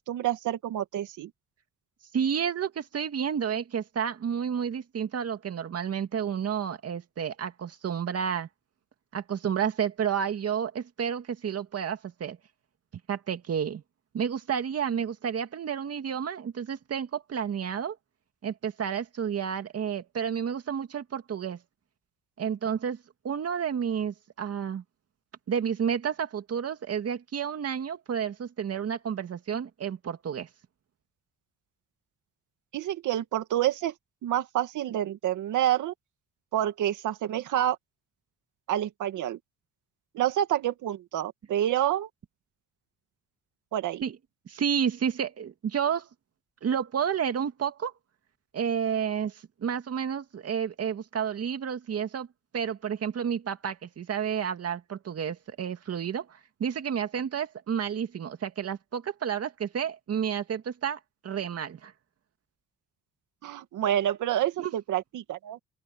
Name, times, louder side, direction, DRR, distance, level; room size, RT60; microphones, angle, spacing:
voice 1, 0.1-1.3 32.7-33.9 34.2-35.9 36.5-37.8 38.7-39.4 40.1-42.1 43.7-44.0 63.4-65.6, right 11 dB, 80° right, 2.3 m, -28 dB
voice 2, 2.1-8.5 9.1-12.4 13.1-13.8 14.1-18.0 18.4-21.6 22.4-24.8 25.5-30.5 44.0-44.2 44.5-46.1 46.6-47.9 48.5-52.3 52.5-61.9 64.6-64.7, right 8 dB, 55° right, 2.3 m, -30 dB
open air
cardioid pair, 90°, 30 cm